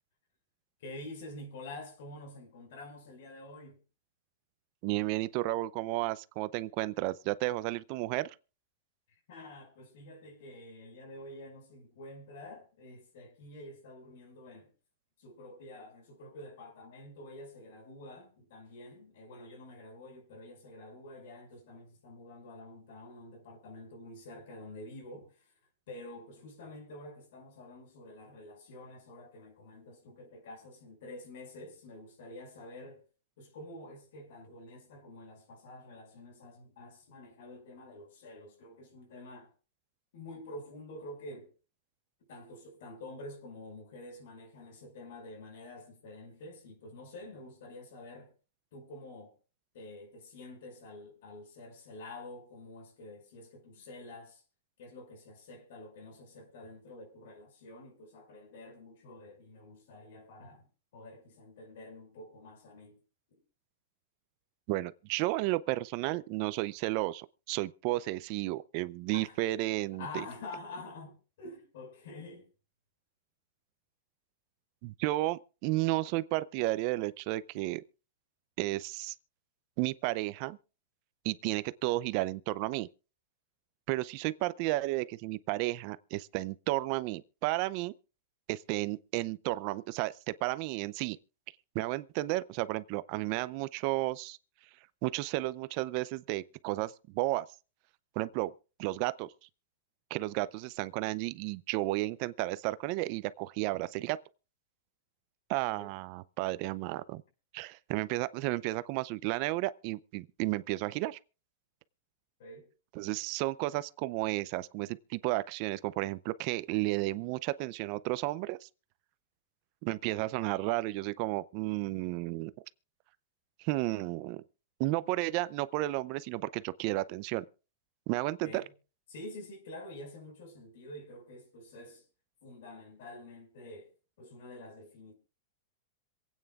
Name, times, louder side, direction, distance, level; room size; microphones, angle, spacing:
voice 1, 0.8-3.8 9.3-14.7 15.2-25.5 25.9-33.0 33.4-39.5 40.1-41.5 42.3-48.3 48.7-49.3 49.7-54.4 54.8-63.0 63.3-63.4 69.1-69.4 69.9-72.5 105.7-105.9 112.4-112.7 128.4-128.7 129.1-132.0 132.4-135.1, left 2 dB, 65° left, 5.6 m, -48 dB
voice 2, 4.8-8.3 64.7-70.2 74.8-77.8 78.6-79.1 79.8-80.6 81.2-82.9 83.9-87.9 88.5-91.2 91.7-94.4 95.0-97.5 98.2-98.5 98.8-99.3 100.1-104.2 105.5-107.2 107.5-111.2 113.0-118.7 119.8-122.5 123.6-124.4 124.8-127.4 128.1-128.6, right 18 dB, 45° right, 0.5 m, -32 dB
26.5 x 9.1 x 2.4 m
supercardioid pair, 150°, 0 cm